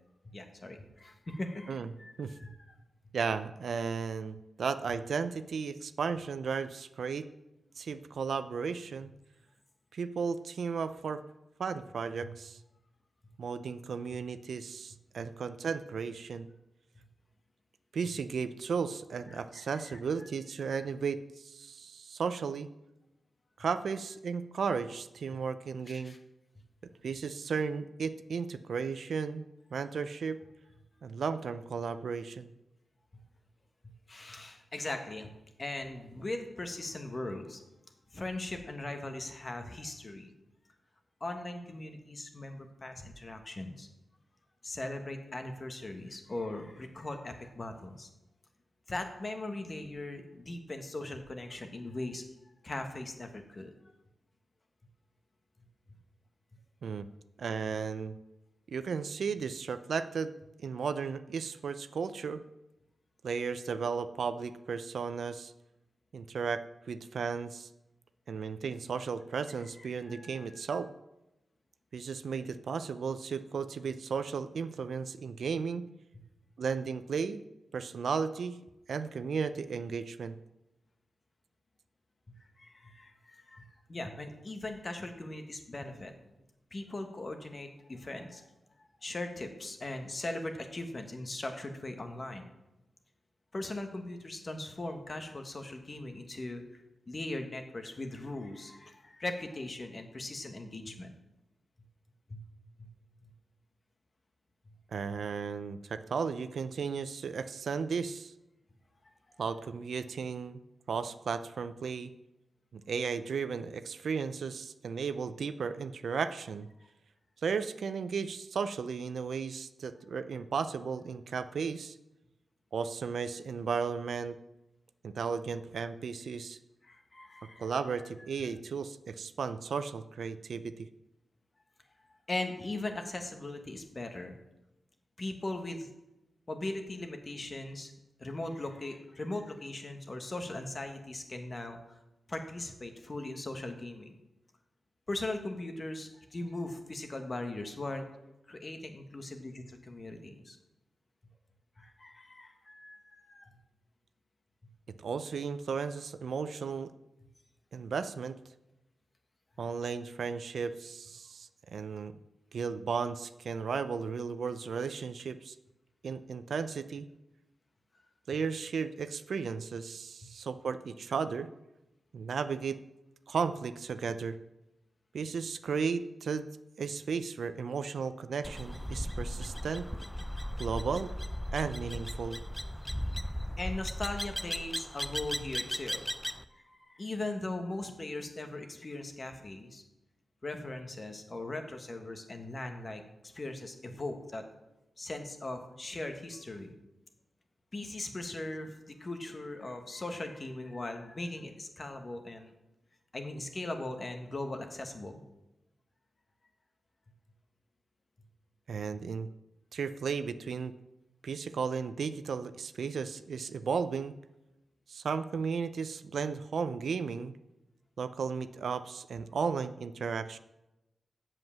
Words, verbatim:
Yeah, sorry. Mm. Yeah, and that identity expansion drives creative collaboration. People team up for fun projects, modding communities, and content creation. P C gave tools and accessibility to innovate socially. Cafes encourage teamwork in game, but P Cs turn it into creation, mentorship, and long-term collaboration. Exactly. And with persistent worlds, friendship and rivalries have history. Online communities remember past interactions, celebrate anniversaries, or recall epic battles. That memory layer deepens social connection in ways cafes never could. Hmm. And you can see this reflected in modern esports culture. Players develop public personas, interact with fans, and maintain social presence beyond the game itself. This has made it possible to cultivate social influence in gaming, blending play, personality, and community engagement. Yeah, and even casual communities benefit. People coordinate events, share tips, and celebrate achievements in structured way online. Personal computers transform casual social gaming into layered networks with rules, reputation, and persistent engagement. And technology continues to extend this. Cloud computing, cross platform play, and A I driven experiences enable deeper interaction. Players can engage socially in ways that were impossible in cafes, customized environment, intelligent N P Cs, or collaborative A I tools expand social creativity. And even accessibility is better. People with mobility limitations, remote, loca- remote locations, or social anxieties can now participate fully in social gaming. Personal computers remove physical barriers while creating inclusive digital communities. It also influences emotional investment. Online friendships and guild bonds can rival real world relationships in intensity. Players share experiences, support each other, and navigate conflict together. Pieces created a space where emotional connection is persistent, global, and meaningful. And nostalgia plays a role here too. Even though most players never experience cafes, references or retro servers and LAN like experiences evoke that sense of shared history. P Cs preserve the culture of social gaming while making it scalable and I mean scalable and global accessible. And interplay between physical and digital spaces is evolving. Some communities blend home gaming, local meetups, and online interaction.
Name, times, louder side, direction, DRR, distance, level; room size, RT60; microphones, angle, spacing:
voice 1, 0.2-2.6 12.2-12.3 19.3-20.0 20.8-20.9 25.9-26.2 33.8-35.3 35.6-37.6 38.1-40.3 41.2-43.9 44.6-48.1 48.9-52.2 52.6-53.7 69.8-70.6 76.1-76.2 82.3-86.1 86.7-88.5 89.0-92.4 93.5-96.6 97.1-101.1 102.3-102.4 102.8-102.9 103.2-103.3 105.1-105.2 109.3-109.4 126.8-127.7 128.4-128.5 132.3-134.3 135.2-135.9 136.5-137.9 138.2-141.8 142.3-144.2 145.1-148.1 148.5-150.6 151.8-153.5 170.2-170.3 183.6-186.1 186.5-189.8 190.4-194.4 195.0-196.7 197.7-202.5 203.1-205.2, left 2 dB, 35° left, 6 dB, 1.4 m, -39 dB
voice 2, 3.1-7.3 7.8-9.1 9.9-11.2 11.6-12.6 13.4-16.5 17.9-22.7 23.6-26.2 27.0-29.4 29.7-30.4 31.0-32.5 56.8-57.1 57.4-58.1 58.7-60.3 60.6-62.4 63.2-65.5 66.1-67.7 68.3-70.9 71.9-75.8 76.6-77.4 77.7-78.6 78.9-80.4 104.9-108.3 109.4-110.6 110.9-112.1 112.7-116.7 117.4-122.0 122.7-124.4 125.0-126.6 127.6-130.9 155.0-156.9 157.7-158.4 159.6-162.1 162.5-165.5 166.0-167.1 168.3-171.5 172.1-172.8 173.3-174.4 175.1-176.5 176.8-179.9 180.6-181.1 181.5-182.4 208.7-209.3 209.7-210.7 211.2-214.1 214.9-217.3 218.0-220.4, right 5 dB, 75° right, 12 dB, 0.5 m, -34 dB
sound 1, 178.4-186.5, equal, 5° left, 0.4 m, -37 dB
7.9 x 7.5 x 7.4 m, 0.95 s
wide cardioid pair, 115°, 0 cm